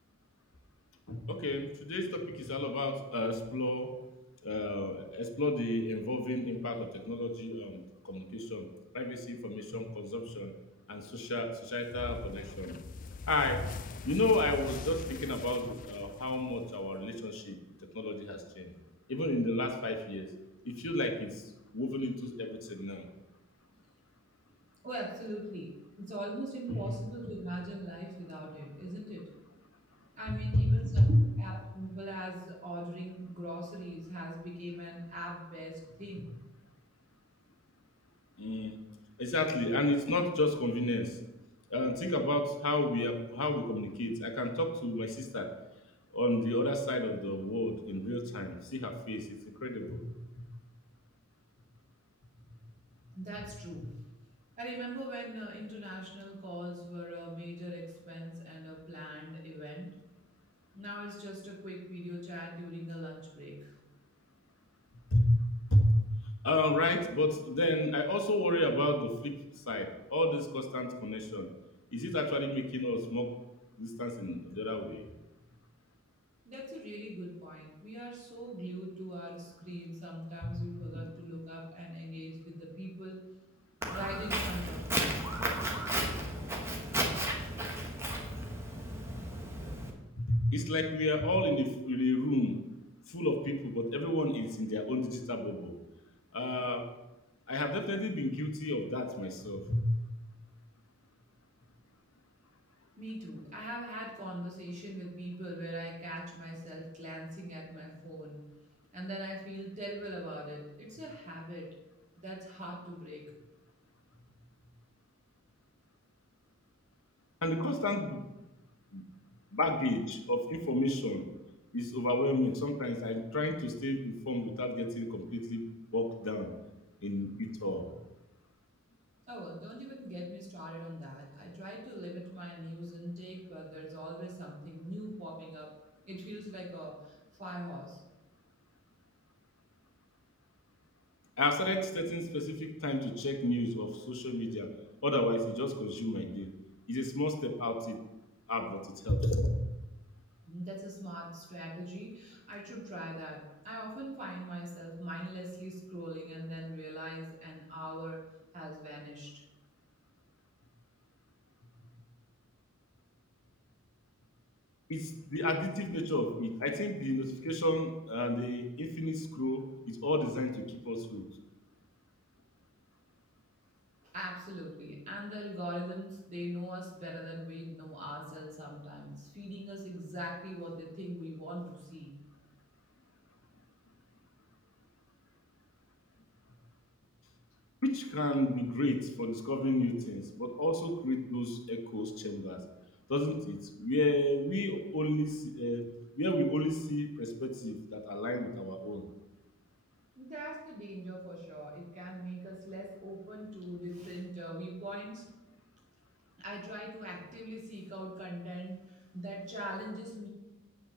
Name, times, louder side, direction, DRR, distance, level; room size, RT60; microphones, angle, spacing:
voice 1, 1.1-3.9 4.4-8.7 8.9-10.5 10.9-12.8 13.3-13.6 14.0-17.6 17.9-18.7 19.1-20.3 20.6-23.1 26.7-26.8 30.3-30.7 31.0-31.1 38.4-38.8 39.2-41.2 41.7-45.5 46.1-50.0 65.1-65.4 65.7-65.9 66.4-69.4 69.7-71.5 71.9-73.3 73.8-75.1 80.4-80.5 80.8-80.9 90.2-92.6 93.1-95.7 96.3-96.9 97.5-99.9 117.4-118.2 118.9-119.0 119.5-121.3 121.7-125.6 125.9-126.5 127.0-127.9 141.4-144.7 145.0-146.5 146.9-148.0 148.5-149.6 164.9-171.2 187.8-192.6 193.1-195.9 196.2-199.1, left 1 dB, 75° left, 5 dB, 1.3 m, -32 dB
sound 1, 11.9-17.0, left 4 dB, 40° left, 0.4 m, -42 dB
voice 2, 24.8-25.7 26.0-29.3 30.2-36.4 53.1-53.9 54.6-59.9 60.7-63.7 76.5-83.2 83.9-85.2 103.0-108.5 108.9-111.7 112.2-113.3 129.3-135.7 136.0-138.0 150.5-158.2 158.5-159.4 174.0-182.2 200.2-205.2 206.4-210.3, equal, 35° right, -3 dB, 2.3 m, -42 dB
Walk footsteps, 83.8-89.9, right 1 dB, 10° right, 1.2 m, -34 dB
9.0 x 5.4 x 7.1 m, 1.0 s
head